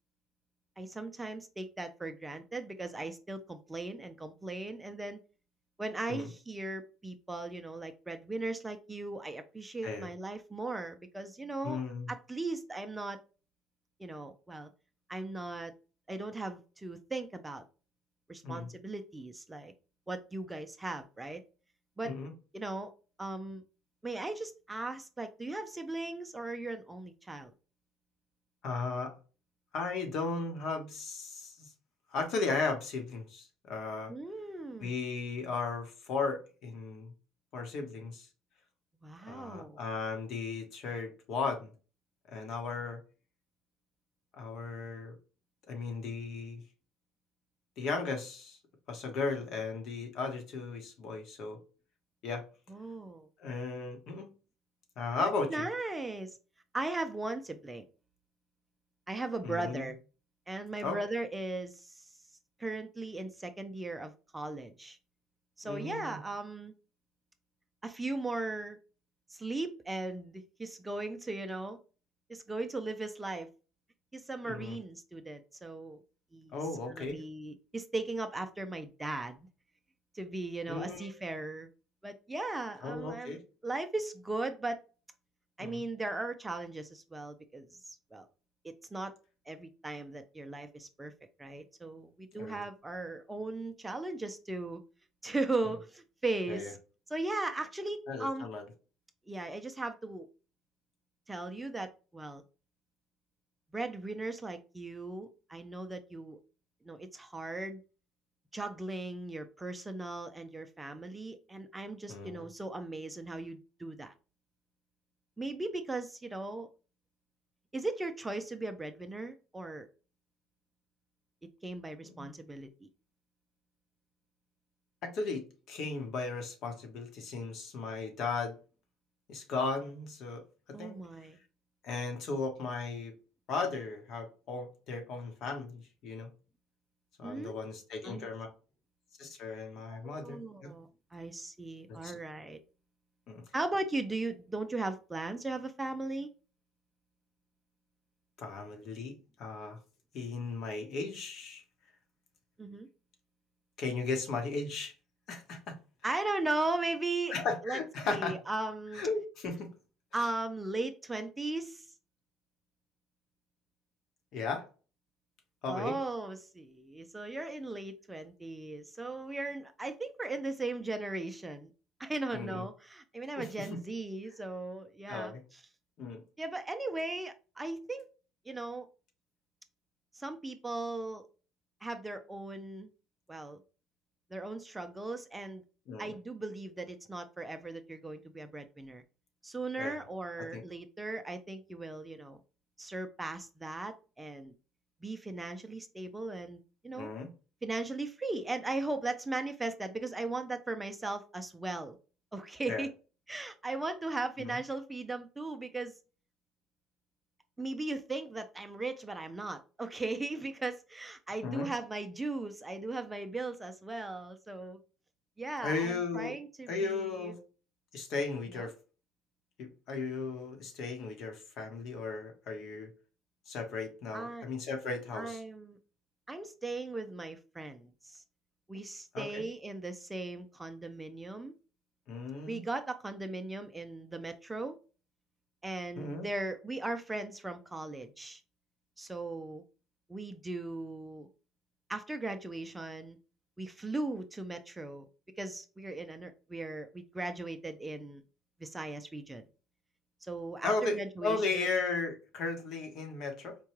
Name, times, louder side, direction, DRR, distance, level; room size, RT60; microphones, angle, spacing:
voice 1, 0.8-5.2 5.8-13.2 14.0-14.7 15.1-15.7 16.1-17.6 18.3-19.7 20.1-21.4 22.0-22.2 22.5-22.9 23.2-23.6 24.0-27.5 34.1-34.9 39.0-39.8 52.7-53.3 55.2-56.4 56.7-57.8 59.1-60.0 60.5-62.1 62.6-65.0 65.6-66.7 67.8-68.8 69.3-71.8 72.3-73.5 74.1-76.0 76.3-76.6 76.9-79.5 80.1-81.7 82.0-83.4 83.6-84.8 85.6-88.3 88.6-89.1 89.5-91.1 91.4-94.8 95.2-96.8 97.1-98.5 99.3-100.3 101.3-102.4 103.7-106.4 106.8-107.8 108.5-114.1 115.4-116.7 117.7-119.9 121.6-122.9 130.7-131.4 137.2-137.5 138.0-138.3 139.9-142.6 143.5-146.3 152.6-152.9 156.0-157.3 157.6-157.8 158.0-159.0 160.1-161.9 165.7-171.7 172.0-175.6 176.4-178.1 178.5-178.9 180.1-181.3 181.8-182.9 183.3-183.6 184.3-185.6 186.0-189.0 189.4-192.4 192.8-194.5 195.0-197.1 197.6-202.0 202.3-202.9 203.3-206.0 207.6-214.8 215.4-217.3 218.5-218.7 224.1-224.5 225.1-225.8 226.3-228.2 228.7-231.5 232.5-234.8 235.6-238.4 239.0-239.6 240.1-241.3 241.9-243.2 243.6-245.0 245.4-248.2 248.6-249.4 250.3-251.7, right 2 dB, 15° right, 7 dB, 0.4 m, -38 dB
voice 2, 11.6-12.1 18.4-18.7 22.0-22.3 28.6-29.1 29.7-31.7 32.1-34.1 34.8-37.1 37.5-38.3 39.3-41.7 42.3-43.0 44.4-45.2 45.7-46.6 47.8-48.6 48.9-51.6 52.2-52.4 53.4-54.3 55.0-55.7 59.4-59.9 60.8-61.0 65.6-66.2 74.5-74.8 76.5-77.2 80.7-81.1 82.8-83.4 85.6-85.8 92.4-92.6 96.5-96.7 98.1-98.6 112.1-112.5 122.0-122.2 125.0-128.6 129.3-130.4 130.8-130.9 131.8-133.1 133.5-136.3 137.2-138.5 139.2-140.7 141.9-142.1 143.3-143.4 148.4-149.8 150.1-151.6 153.8-154.9 155.3-155.8 157.3-158.4 158.9-159.7 164.3-164.7 165.6-165.9 172.3-172.6 173.4-173.8 175.1-175.4 176.0-176.2 185.9-186.1 189.8-190.0 190.4-190.6 196.9-197.3 202.7-202.9 204.4-204.6 211.4-211.7 215.6-216.3 216.7-217.4 217.9-218.7 219.6-222.9 223.5-225.4 229.1-229.4 232.1-232.6 236.0-236.3 250.6-253.6, left 4 dB, 60° left, 5 dB, 1.1 m, -36 dB
4.5 x 2.2 x 3.0 m, 0.35 s
cardioid pair, 110°, 0 cm